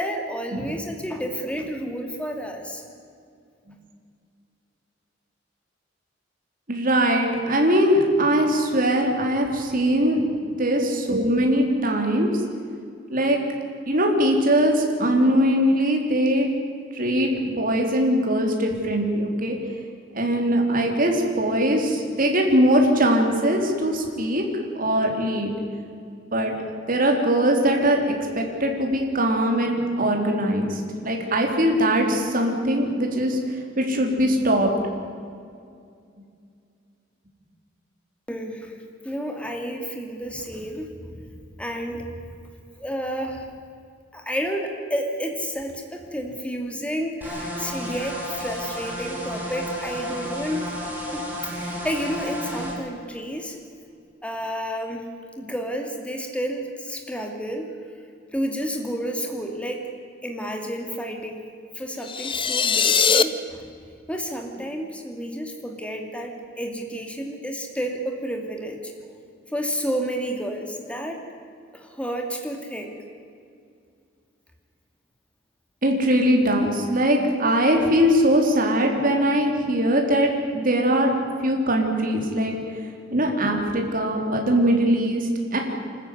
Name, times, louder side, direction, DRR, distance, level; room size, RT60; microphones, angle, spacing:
voice 1, 0.0-2.8 38.3-38.7 39.0-41.2 41.6-42.1 42.8-43.5 44.1-50.7 51.1-51.3 51.6-53.6 54.2-55.1 55.4-57.7 58.3-59.9 60.2-61.5 61.7-63.7 64.1-68.9 69.5-71.2 71.7-73.0, equal, 5° left, 2 dB, 2.5 m, -30 dB
voice 2, 6.7-10.2 10.5-12.3 13.1-13.4 13.9-16.5 16.9-19.6 20.1-24.4 24.8-25.5 26.3-26.5 26.9-33.4 33.8-34.7 75.8-81.1 81.4-82.5 83.1-85.6, equal, 50° right, 2 dB, 3.6 m, -21 dB
sound 1, 47.2-52.7, left 1 dB, 10° right, 4.8 m, -32 dB
sound 2, 62.0-63.2, left 6 dB, 30° left, 0.8 m, -20 dB
26.0 x 14.0 x 9.6 m, 2.3 s
head